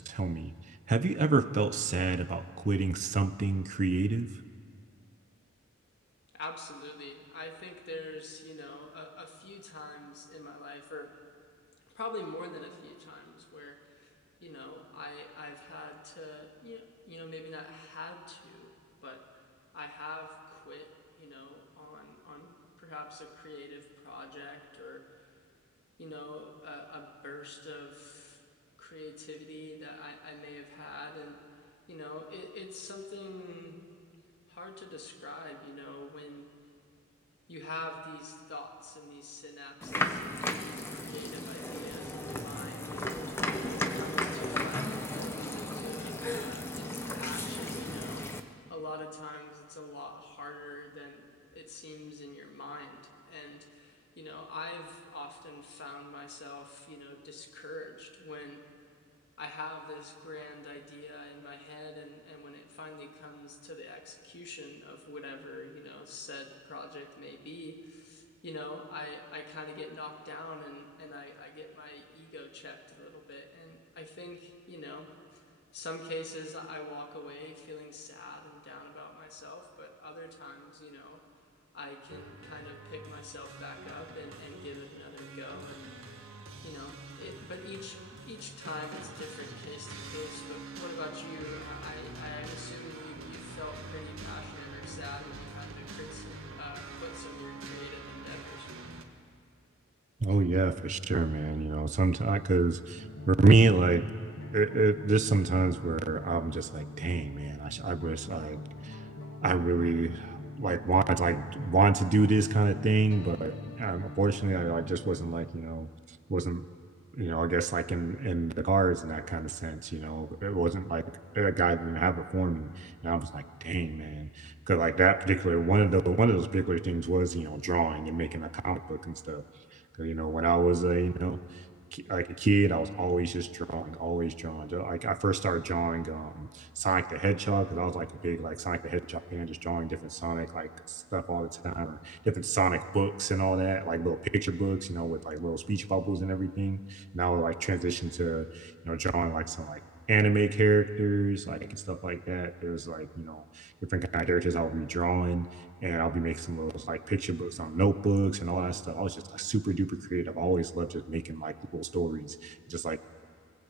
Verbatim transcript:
Tell me, have you ever felt sad about quitting something creative? Absolutely. I think there's, you know, a, a few times in my life, or probably more than a few times, where, you know, I, I've had to, you know, you know, maybe not had to, but I have quit, you know, on, on perhaps a creative project or, you know, a, a burst of creativity that I, I may have had. And, you know, it, it's something hard to describe, you know, when you have these thoughts and these synapses and these creative ideas in your mind to action, you know. A lot of times it's a lot harder than it seems in your mind. And, you know, I've often found myself, you know, discouraged when I have this grand idea in my head, and, and when it finally comes to the execution of whatever, you know, said project may be, you know, I, I kind of get knocked down, and, and I, I get my ego checked a little bit. And I think, you know, some cases I walk away feeling sad and down about myself, but other times, you know, I can kind of pick myself back up and, and give it another go. And, you know, it, but each each time it's different case to case. But what about you? I, I assume you, you felt pretty passionate or sad when you had to quit some, uh, quit some of your creative endeavors. Oh yeah, for sure, man. You know, sometimes because for me, like, it, it, there's sometimes where I'm just like, dang, man, I, sh- I wish like I really like wanted like wanted to do this kind of thing, but um, unfortunately, I, I just wasn't like you know wasn't you know I guess like in in the cards in that kind of sense. You know, it wasn't like a guy didn't have it for me, and I was like, dang, man, because like that particular one of the one of those particular things was you know drawing and making a comic book and stuff. 'Cause, you know, when I was a you know ki- like a kid, I was always just drawing, always drawing. Ju- Like I first started drawing um, Sonic the Hedgehog because I was like a big like Sonic the Hedgehog fan, just drawing different Sonic like stuff all the time, different Sonic books and all that, like little picture books, you know, with like little speech bubbles and everything. Now like transition to you know drawing like some like anime characters, like and stuff like that. There's like you know different kind of characters I'll be drawing, and I'll be making some little like picture books on notebooks and all that stuff. I was just like super duper creative. I always loved just making like little stories, just like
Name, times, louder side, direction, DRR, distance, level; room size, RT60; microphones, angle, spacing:
voice 1, 0.0-4.4 100.2-104.1 104.5-109.1 109.4-115.9 116.3-116.7 117.1-121.0 121.3-129.4 129.7-131.6 131.9-149.8 150.1-163.0, right 3 dB, 35° right, 13 dB, 0.5 m, -28 dB
voice 2, 6.3-11.1 11.9-14.1 14.4-18.7 19.0-19.4 19.7-20.9 21.2-25.3 26.0-28.4 28.8-31.4 31.9-33.8 34.5-36.5 37.5-43.2 43.6-48.3 48.7-51.3 51.5-53.0 53.3-58.6 59.4-75.4 75.7-81.2 81.7-85.9 86.6-88.0 88.3-98.7, left 2 dB, 55° left, 3 dB, 2.2 m, -45 dB
sound 1, 39.8-48.4, left 1 dB, 10° left, 0.9 m, -35 dB
Steampunk Music, 82.1-99.0, right 3 dB, 80° right, 1.7 m, -45 dB
sound 2, 103.0-115.3, left 2 dB, 70° left, 1.6 m, -44 dB
20.5 x 19.5 x 8.4 m, 2.1 s
head